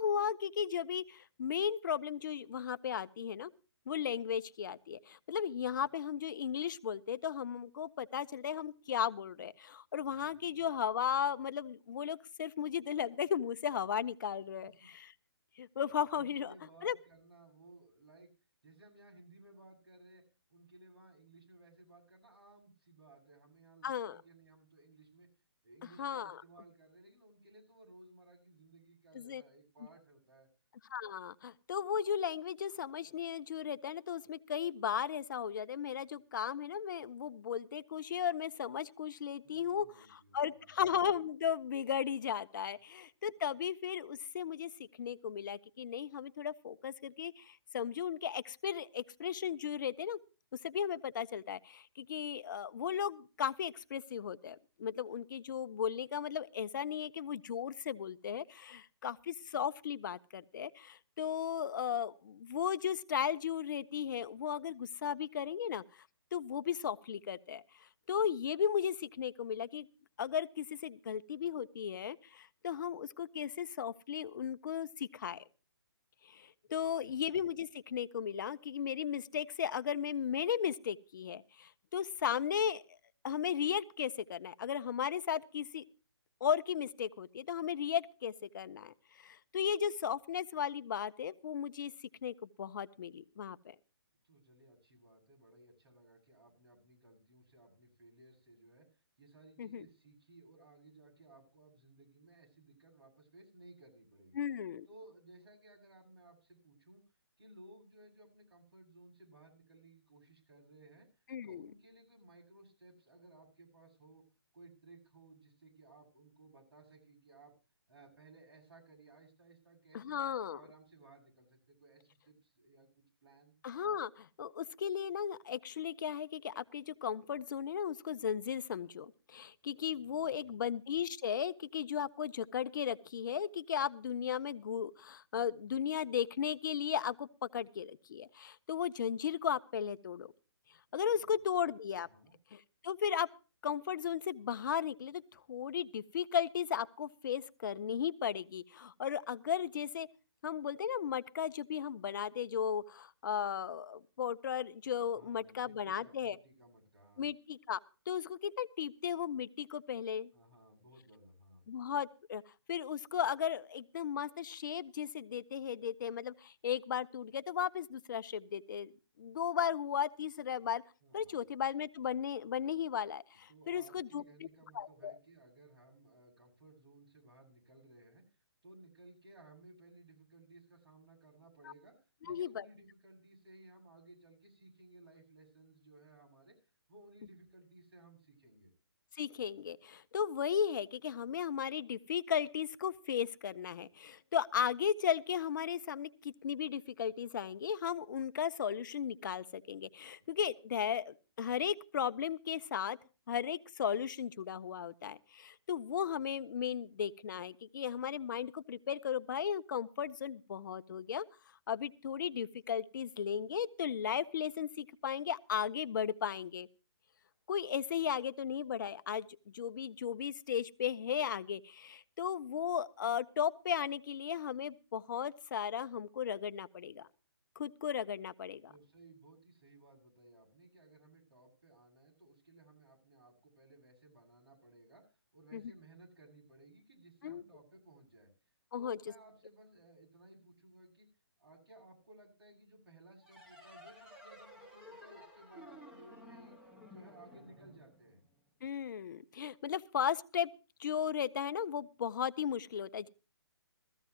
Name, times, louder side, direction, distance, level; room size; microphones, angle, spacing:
voice 1, 0.0-3.5 3.9-15.1 15.6-16.5 16.8-17.0 23.8-24.2 26.0-26.4 29.1-29.4 30.9-39.9 40.3-50.2 50.6-65.8 66.3-67.6 68.1-69.9 70.2-75.4 76.3-82.8 83.2-85.8 86.4-91.9 92.2-93.8 99.6-99.9 104.3-104.9 111.3-111.7 119.9-120.6 123.6-140.3 140.9-142.1 142.5-143.3 143.6-150.1 150.4-156.4 157.2-157.8 158.1-160.3 161.7-162.4 162.7-168.9 169.2-170.8 171.1-174.5 174.7-175.1 182.3-182.6 189.2-203.0 203.3-211.3 211.7-216.7 217.5-219.3 219.5-227.1 227.6-228.7 235.5-235.6 237.2-237.4 238.7-239.0 248.6-250.5 250.8-253.1, left 8 dB, 50° left, 0.7 m, -35 dB
voice 2, 10.1-10.7 14.6-14.9 16.1-18.3 18.6-25.3 25.6-30.5 39.4-40.9 76.7-77.1 94.2-98.9 99.2-104.4 104.9-107.0 107.4-111.1 111.4-114.2 114.5-117.5 117.9-123.5 129.9-130.6 141.1-141.3 141.5-142.4 155.0-157.3 160.3-161.6 171.0-171.4 173.5-178.2 178.6-182.0 182.2-186.6 186.9-188.7 200.2-200.3 228.7-238.3 238.8-241.1 241.4-246.6 246.9-248.2, right 2 dB, 70° right, 8.0 m, -59 dB
sound 1, 243.2-248.5, left 1 dB, 5° right, 2.1 m, -54 dB
16.0 x 14.5 x 3.1 m
hypercardioid pair, 150°, 14 cm